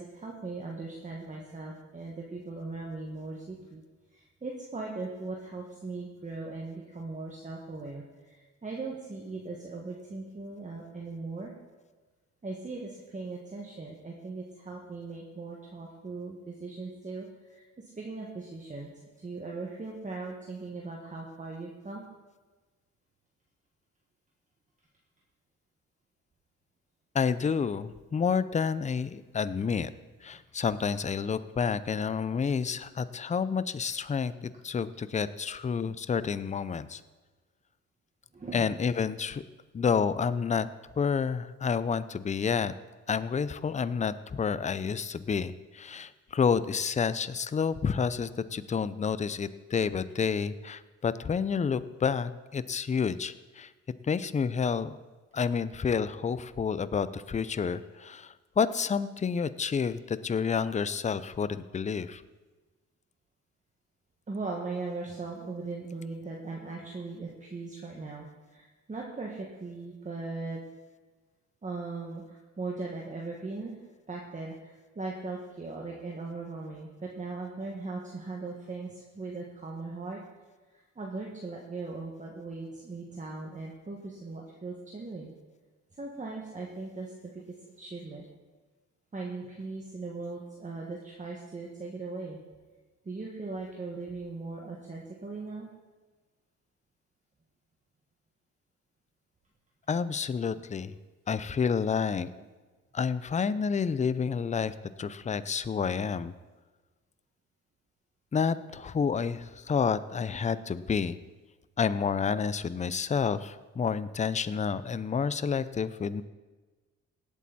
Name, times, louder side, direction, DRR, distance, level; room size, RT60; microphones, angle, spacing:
voice 1, 0.0-3.8 4.1-11.5 12.4-17.6 18.0-18.9 19.2-22.0 32.7-32.9 38.3-38.7 64.3-70.6 71.6-73.8 74.1-80.2 81.0-85.3 86.0-87.4 87.8-88.3 89.1-92.4 93.1-95.7 100.5-100.6 102.4-102.5, right 3 dB, 25° right, -2 dB, 1.8 m, -39 dB
voice 2, 27.1-29.9 30.2-37.0 38.5-39.4 39.7-40.7 41.0-42.7 43.1-53.7 54.1-55.0 55.3-62.2 99.9-101.0 101.3-102.3 102.9-106.3 108.3-111.2 111.8-116.2, left 6 dB, 25° left, 15 dB, 0.5 m, -29 dB
17.5 x 8.5 x 4.2 m, 1.3 s
cardioid pair, 90°, 30 cm